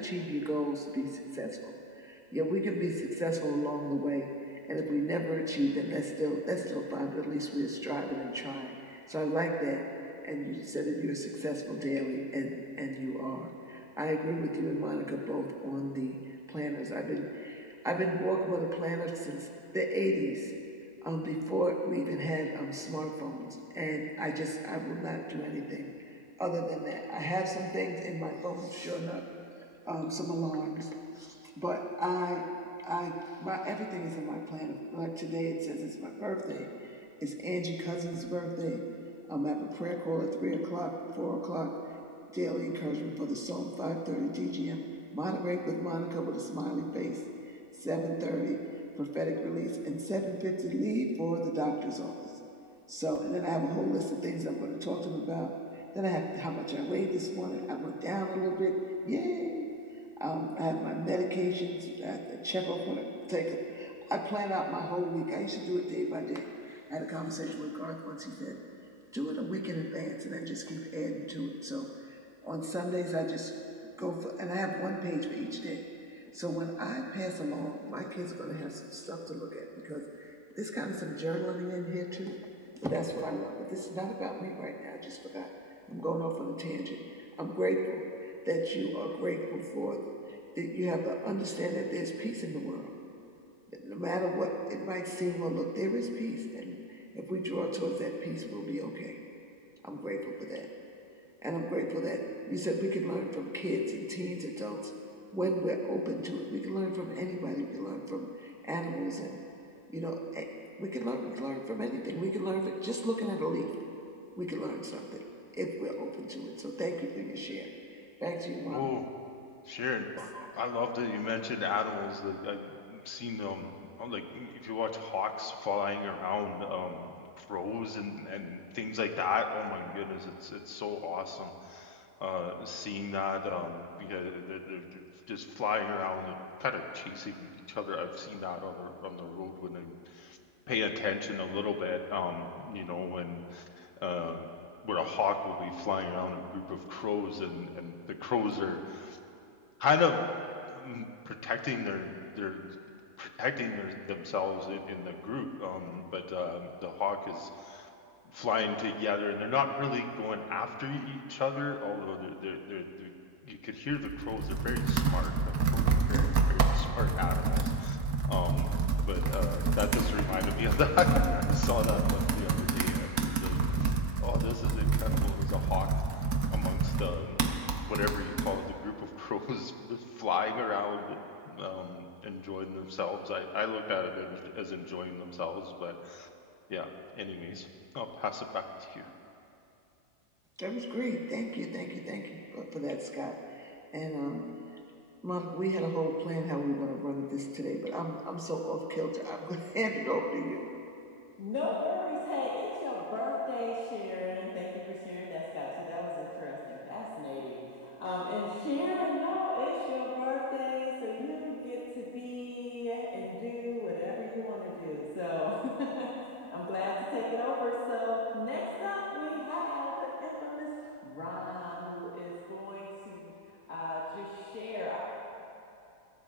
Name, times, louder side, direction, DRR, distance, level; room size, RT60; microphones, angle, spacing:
voice 1, 0.0-19.5 19.7-20.5 21.0-29.2 29.6-32.4 32.8-38.8 39.3-41.7 42.3-44.8 45.1-47.2 47.5-48.6 49.0-52.4 52.9-58.8 59.0-59.7 60.2-68.6 69.1-73.5 74.0-75.8 76.1-82.4 82.8-85.5 85.9-90.0 90.3-92.9 93.8-99.2 99.8-100.7 101.4-102.2 102.5-104.9 105.3-109.4 109.9-110.5 110.8-113.7 114.4-115.2 115.6-119.0 120.2-120.5 190.6-194.5 195.2-200.6, equal, ahead, 0 dB, 1.1 m, -34 dB
voice 2, 118.7-119.1 119.7-120.1 120.6-127.1 127.3-140.4 140.7-144.5 144.8-149.2 149.8-150.2 150.7-152.8 153.2-157.9 158.2-163.1 163.4-168.0 168.3-168.8 169.0-173.9 174.2-177.4 177.8-181.2 181.5-186.3 186.7-187.7 187.9-189.1, left 6 dB, 65° left, 7 dB, 1.1 m, -34 dB
Computer keyboard, 163.9-178.5, right 4 dB, 80° right, 1.4 m, -28 dB
voice 3, 201.4-216.1 216.5-223.3 223.7-225.0, left 2 dB, 80° left, -6 dB, 2.0 m, -35 dB
22.0 x 16.5 x 2.5 m, 2.7 s
omnidirectional pair, 1.5 m